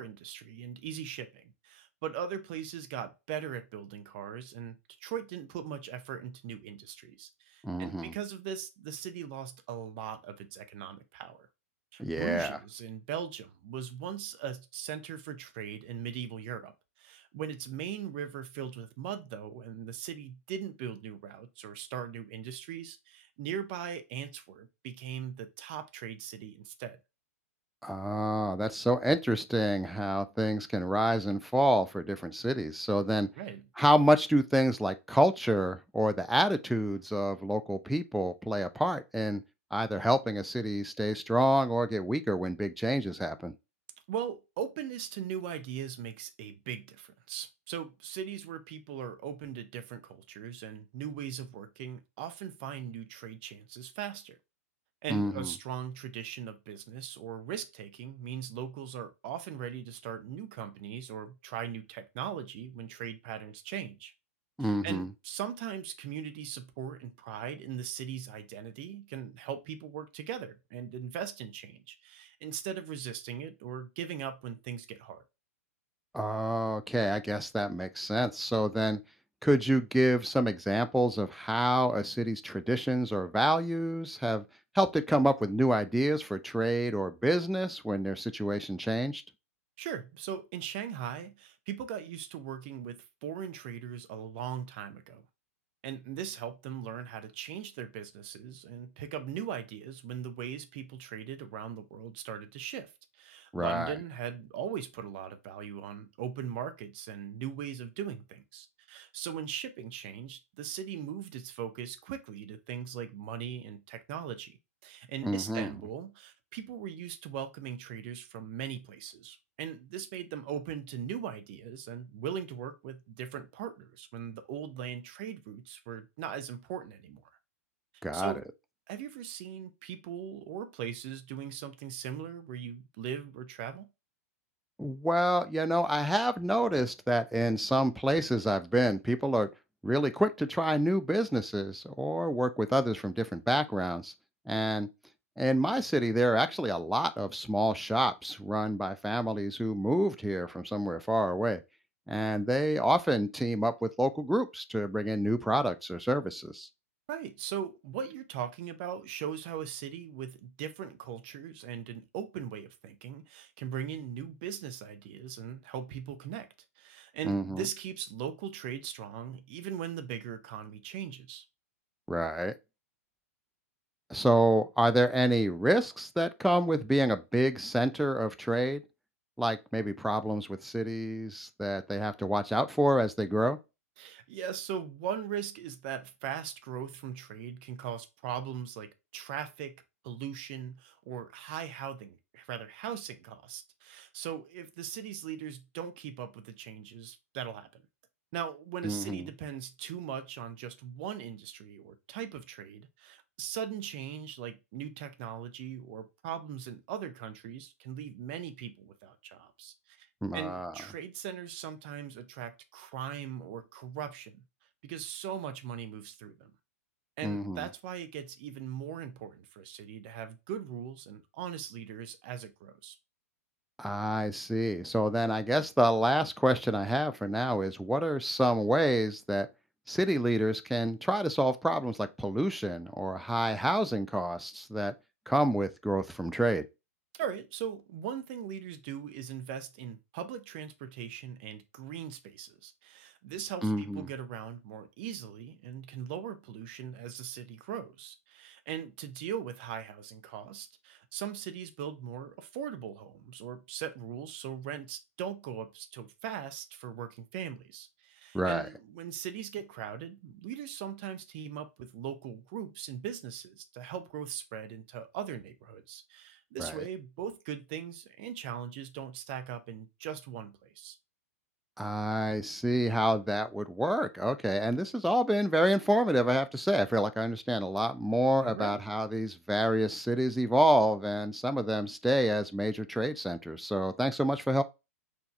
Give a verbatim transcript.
industry and easy shipping, but other places got better at building cars, and Detroit didn't put much effort into new industries. And Hmm. because of this, the city lost a lot of its economic power. Yeah. Bruges in Belgium was once a center for trade in medieval Europe. When its main river filled with mud, though, and the city didn't build new routes or start new industries, nearby Antwerp became the top trade city instead. Ah, that's so interesting how things can rise and fall for different cities. So then, Right. how much do things like culture or the attitudes of local people play a part in either helping a city stay strong or get weaker when big changes happen? Well, openness to new ideas makes a big difference. So, cities where people are open to different cultures and new ways of working often find new trade chances faster. And a Hmm. strong tradition of business or risk taking means locals are often ready to start new companies or try new technology when trade patterns change. And Hmm. sometimes community support and pride in the city's identity can help people work together and invest in change instead of resisting it or giving up when things get hard. Okay, I guess that makes sense. So then, could you give some examples of how a city's traditions or values have helped it come up with new ideas for trade or business when their situation changed? Sure. So in Shanghai, people got used to working with foreign traders a long time ago. And this helped them learn how to change their businesses and pick up new ideas when the ways people traded around the world started to shift. Right. London had always put a lot of value on open markets and new ways of doing things. So when shipping changed, the city moved its focus quickly to things like money and technology. In Hmm. Istanbul, people were used to welcoming traders from many places, and this made them open to new ideas and willing to work with different partners when the old land trade routes were not as important anymore. Got So, it. have you ever seen people or places doing something similar where you live or travel? Well, you know, I have noticed that in some places I've been, people are really quick to try new businesses or work with others from different backgrounds. And in my city, there are actually a lot of small shops run by families who moved here from somewhere far away. And they often team up with local groups to bring in new products or services. Right. So, what you're talking about shows how a city with different cultures and an open way of thinking can bring in new business ideas and help people connect. And Hmm. this keeps local trade strong even when the bigger economy changes. Right. So, are there any risks that come with being a big center of trade? Like maybe problems with cities that they have to watch out for as they grow? Yeah, so one risk is that fast growth from trade can cause problems like traffic, pollution, or high housing, rather housing costs. So if the city's leaders don't keep up with the changes, that'll happen. Now, when a city Hmm. depends too much on just one industry or type of trade, sudden change like new technology or problems in other countries can leave many people without jobs. And Uh, trade centers sometimes attract crime or corruption because so much money moves through them. And hmm. that's why it gets even more important for a city to have good rules and honest leaders as it grows. I see. So then I guess the last question I have for now is what are some ways that city leaders can try to solve problems like pollution or high housing costs that come with growth from trade? All right, so one thing leaders do is invest in public transportation and green spaces. This helps people Hmm. get around more easily and can lower pollution as the city grows. And to deal with high housing costs, some cities build more affordable homes or set rules so rents don't go up so fast for working families. And Right. when cities get crowded, leaders sometimes team up with local groups and businesses to help growth spread into other neighborhoods. This Right. way, both good things and challenges don't stack up in just one place. I see how that would work. Okay. And this has all been very informative, I have to say. I feel like I understand a lot more All about right. how these various cities evolve and some of them stay as major trade centers. So thanks so much for help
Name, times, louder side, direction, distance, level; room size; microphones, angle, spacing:
voice 1, 0.0-11.5 11.9-16.7 17.0-27.0 33.4-33.6 44.1-54.4 55.0-64.1 64.6-75.2 89.8-95.2 95.8-102.9 103.2-114.6 114.8-127.3 128.1-128.4 128.9-133.9 157.1-166.5 166.8-171.4 184.0-197.8 198.3-210.1 210.3-214.4 214.8-216.5 217.2-223.0 237.1-271.0 278.4-278.8, right 9 dB, 40° right, 0.7 m, -40 dB
voice 2, 7.6-8.1 12.0-12.6 27.8-33.3 33.8-39.4 39.7-43.5 55.1-55.5 64.6-65.1 76.1-79.0 79.4-84.4 84.7-89.2 103.5-103.9 115.2-115.7 128.0-128.3 134.8-139.5 139.8-144.1 144.5-144.9 145.4-151.6 152.1-156.7 167.2-167.6 172.1-172.5 174.1-178.8 179.4-183.6 198.8-199.3 210.2-210.7 217.2-217.7 223.8-229.5 229.9-234.9 235.3-236.7 243.6-244.1 258.3-258.7 266.6-266.7 271.8-284.6, right 1 dB, ahead, 0.3 m, -28 dB
4.5 x 2.7 x 3.3 m
figure-of-eight pair, 105°, 8 cm